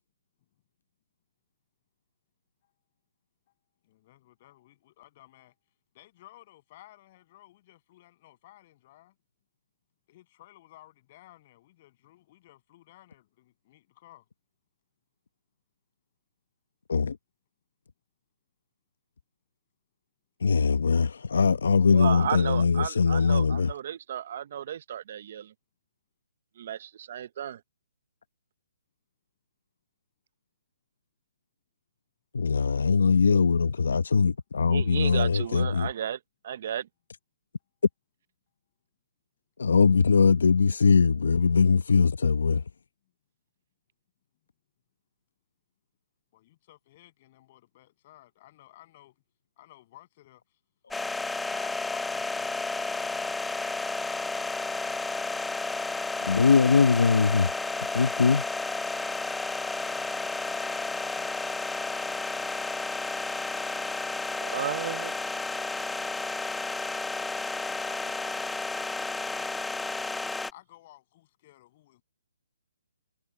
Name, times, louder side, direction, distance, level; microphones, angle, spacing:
voice 1, 3.8-5.6 5.9-9.1 10.1-14.3 34.1-34.2 35.3-35.7 46.3-49.2 49.6-50.4 51.3-53.4 59.6-62.7 67.4-70.1 70.5-72.0, left 15 dB, 30° left, 7.4 m, -55 dB
voice 2, 20.4-23.7 32.3-35.9 39.6-42.6 56.2-57.5 57.9-58.4, left 5 dB, 75° left, 1.0 m, -21 dB
voice 3, 21.9-25.5 26.6-27.6 34.7-36.2 36.4-36.9 64.4-65.1, right 10 dB, 40° right, 0.8 m, -34 dB
sound 1, 50.9-70.5, left 3 dB, 5° left, 0.3 m, -32 dB
hypercardioid pair, 170°, 0 cm